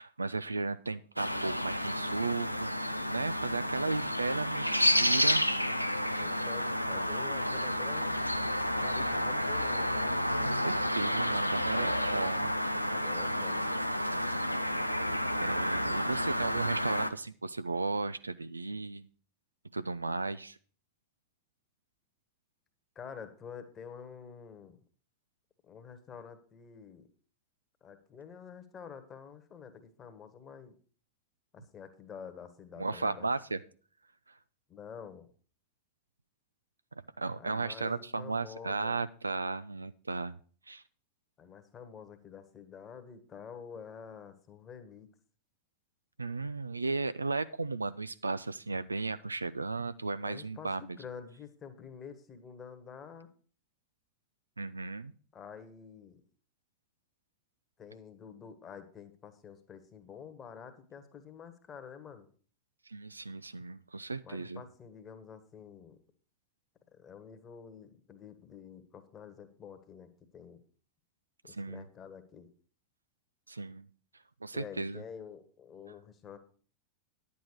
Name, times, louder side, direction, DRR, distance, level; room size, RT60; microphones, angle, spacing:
voice 1, 0.0-5.4 6.1-6.4 10.4-12.9 15.4-19.1 19.7-20.6 32.8-33.6 37.2-40.3 40.7-40.8 46.2-51.0 54.6-55.1 62.9-64.6 71.5-71.9 73.5-73.9 74.4-75.0, right 3 dB, 80° right, 14 dB, 0.4 m, -35 dB
sound 1, 1.2-17.1, equal, 90° left, 0.5 m, -30 dB
voice 2, 6.2-8.2 8.7-10.3 12.9-13.7 22.9-24.8 25.6-27.0 27.8-30.7 31.5-33.3 34.7-35.3 37.4-39.0 41.4-45.1 50.2-53.3 55.3-56.2 57.8-62.3 64.2-66.0 66.9-70.6 71.4-72.5 74.5-76.4, left 7 dB, 25° left, 9 dB, 1.4 m, -48 dB
10.0 x 8.4 x 4.6 m, 0.42 s
figure-of-eight pair, 90°, 0 cm